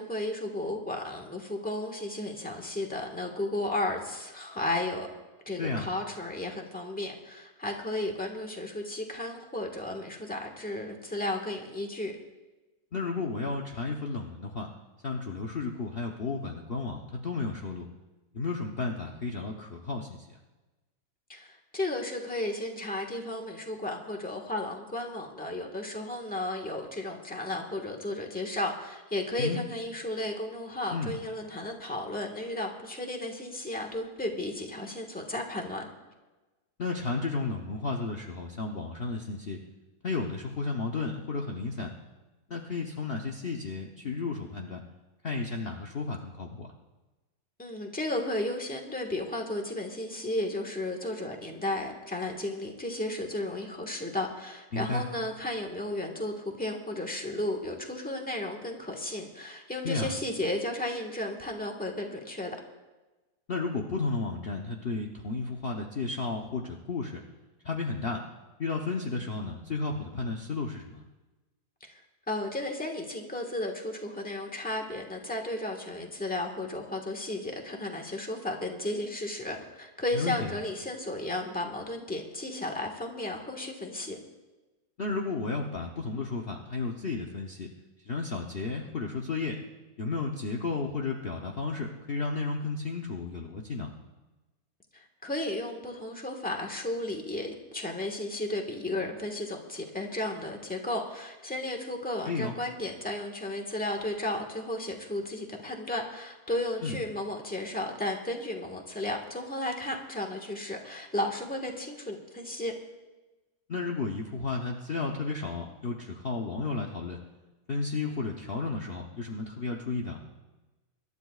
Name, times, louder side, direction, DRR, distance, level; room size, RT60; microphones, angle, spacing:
voice 1, 0.0-5.1 5.4-12.1 21.3-35.9 47.6-62.6 71.8-71.9 72.3-84.2 94.9-112.7, left 1 dB, 5° left, 2 dB, 1.4 m, -34 dB
voice 2, 12.9-14.7 15.0-17.9 18.3-20.3 29.4-29.6 30.9-31.1 36.8-39.6 40.0-41.9 42.5-44.8 45.2-46.7 54.7-55.0 59.8-60.1 63.5-67.2 67.6-68.2 68.6-71.1 80.1-80.5 85.0-87.7 88.0-89.6 90.0-93.9 102.2-102.6 106.8-107.0 113.7-117.2 117.7-120.2, left 4 dB, 45° left, 1 dB, 1.0 m, -33 dB
26.0 x 12.5 x 2.4 m, 1.1 s
omnidirectional pair, 1.6 m